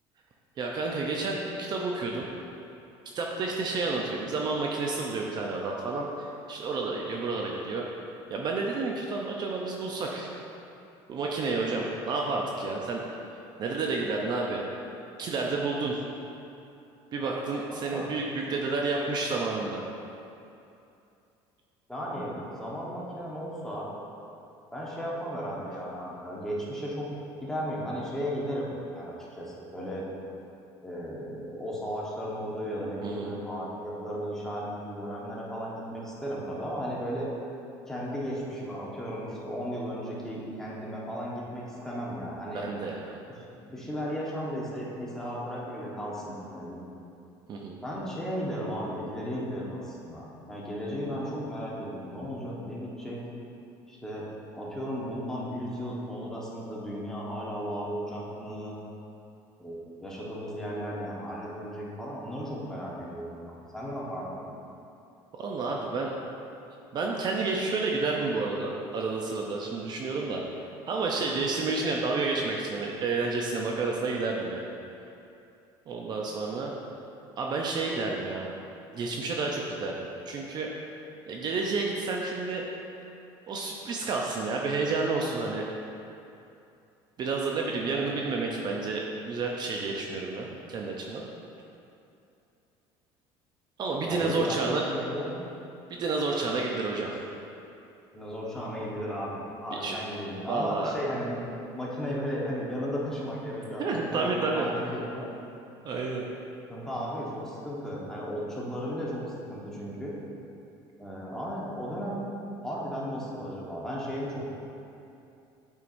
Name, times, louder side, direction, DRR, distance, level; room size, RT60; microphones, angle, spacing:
voice 1, 0.6-2.2 3.2-7.9 8.3-10.3 11.1-13.0 13.6-14.6 15.2-16.0 17.1-19.9 33.0-33.3 42.5-43.2 47.5-47.8 65.4-66.1 66.9-70.4 70.9-74.7 75.9-76.8 77.4-78.5 78.9-80.7 81.3-82.6 83.5-85.7 87.2-91.3 93.8-95.0 95.9-97.1 99.8-100.0 100.5-101.0 103.8-104.9 105.8-106.2, right 3 dB, 40° right, -1 dB, 0.6 m, -30 dB
voice 2, 17.7-18.1 21.9-23.9 24.7-27.1 27.4-30.0 30.8-37.3 37.9-42.7 43.6-46.9 47.8-53.2 53.9-54.3 54.5-58.8 59.6-64.4 88.0-88.1 94.0-94.6 94.9-95.4 98.1-101.4 101.7-105.3 106.7-110.2 111.0-112.2 112.6-114.4, equal, 5° left, -6 dB, 1.2 m, -35 dB
8.4 x 4.6 x 2.6 m, 2.7 s
cardioid pair, 115°, 11 cm